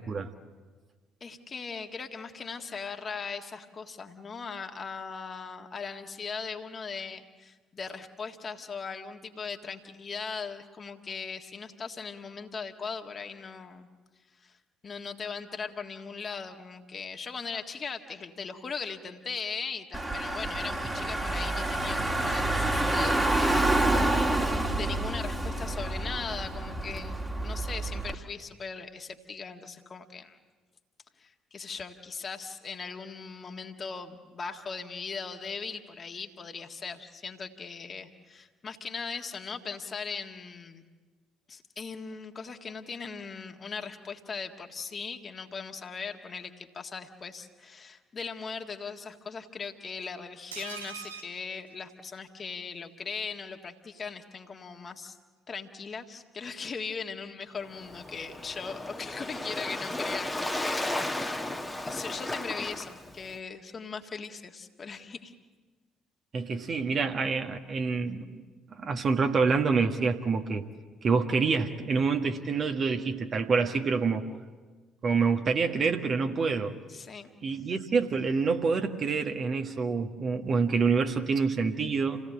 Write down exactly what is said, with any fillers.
Cura. Es que creo que más que nada se agarra a esas cosas, ¿no? A, a- a la necesidad de uno de, de respuestas o algún tipo de tranquilidad. Es como que si no estás en el momento adecuado, por ahí no, no, no te va a entrar por ningún lado. Como que yo cuando era chica, te, te lo juro que lo intenté, ¿eh? Y ta- pero bueno, era muy chica por ahí, no tenía como la necesidad de, de ninguna respuesta sobre nada. Como que, no sé, siempre fui súper escéptica, entonces como que qué sé yo, quizás en algún momento bajo de mi vida o débil, por ahí podría ser. Siento que más que nada eso, ¿no? Pensar en, en cosas que no tienen una respuesta de por sí, que no podemos saber, ponerle qué pasa después de la muerte, todas esas cosas, creo que la religión hace que las personas que lo creen o lo practican estén como más tranquilas, creo que viven en un mejor mundo que yo o que cualquiera que no crea, como que sí, yo siempre vi eso, que son más felices por ahí. Es que sí, mira, en, hace un rato hablando me decías como que, que vos querías, en un momento dijiste, no lo dijiste tal cual así, pero como, como me gustaría creer, pero no puedo. Sí, Y, y es cierto, el, el no poder creer en eso o, o en que el universo tiene un sentido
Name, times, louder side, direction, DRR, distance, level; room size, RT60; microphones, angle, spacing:
voice 1, 1.2-13.9 14.4-14.6 14.8-23.7 24.1-30.4 31.2-40.8 41.5-55.2 55.5-61.4 61.8-65.3 76.9-77.6, left 5 dB, 35° left, 4 dB, 1.7 m, -39 dB
Car / Engine, 19.9-28.1, right 1 dB, 15° right, 2.1 m, -28 dB
sound 1, 50.5-52.5 52.8-52.9 53.1-53.3, right 5 dB, 80° right, 1.1 m, -43 dB
Waves surf, 57.7-63.4, left 1 dB, 10° left, 1.4 m, -34 dB
voice 2, 66.3-68.4 68.7-70.6 71.0-74.2 75.0-76.8 77.4-82.2, right 5 dB, 40° right, 5 dB, 1.5 m, -27 dB
28.5 x 17.0 x 7.6 m, 1.4 s
figure-of-eight pair, 50°, 0 cm